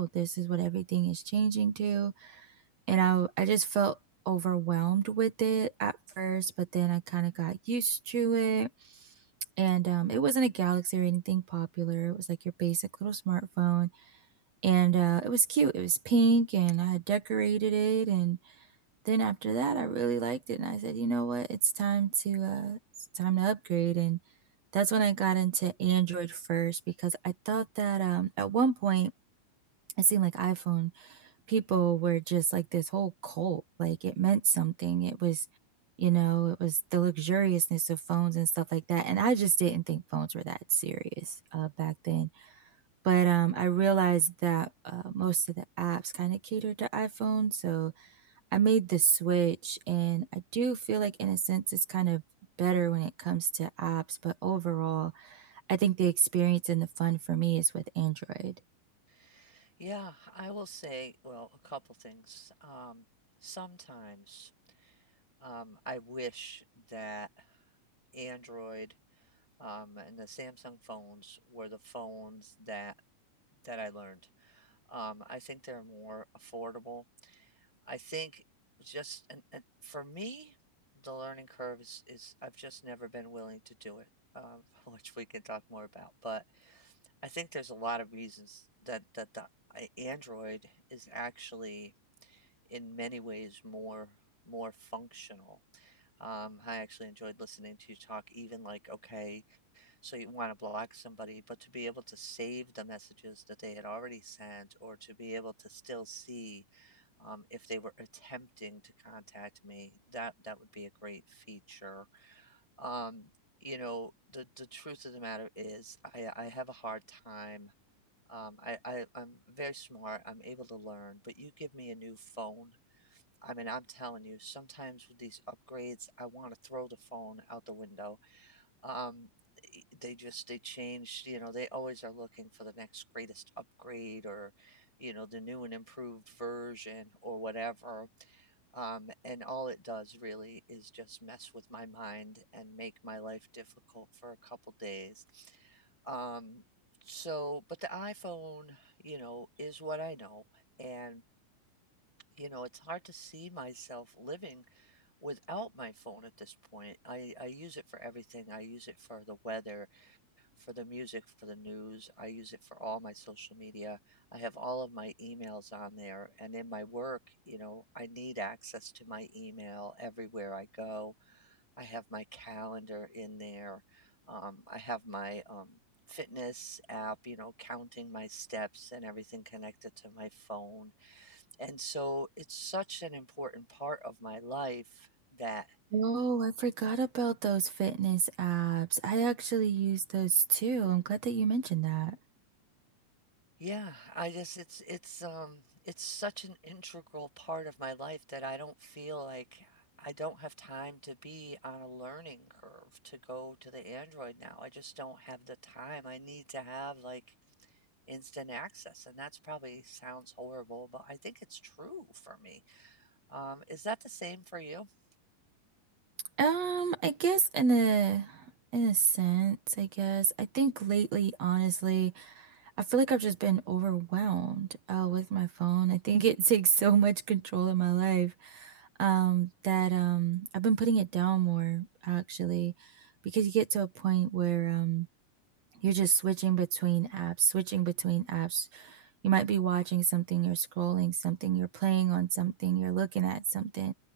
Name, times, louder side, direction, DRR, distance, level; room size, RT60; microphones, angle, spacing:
voice 1, 0.0-2.5 2.9-4.0 4.3-8.7 9.6-13.9 14.6-18.4 19.1-22.8 23.2-24.2 24.7-29.1 30.0-31.2 31.5-35.4 36.0-42.3 43.0-47.9 48.5-52.2 52.6-58.5 185.9-192.2 216.4-218.4 218.7-222.5 222.8-232.7 233.2-235.1 235.8-243.9, right 8 dB, 55° right, 2.6 m, -28 dB
voice 2, 59.1-63.0 63.4-64.5 64.8-65.0 65.4-67.6 68.1-69.3 69.6-72.9 73.6-77.5 77.9-78.4 78.8-80.6 81.0-84.1 84.3-89.5 89.7-91.9 92.2-94.2 94.5-99.4 99.7-113.3 113.6-117.7 118.3-129.3 129.6-146.6 147.0-150.4 150.8-151.2 152.4-167.2 167.5-175.8 176.1-185.8 193.6-207.2 208.1-214.9, right 2 dB, 15° left, 1.6 m, -43 dB
open air
omnidirectional pair, 3.8 m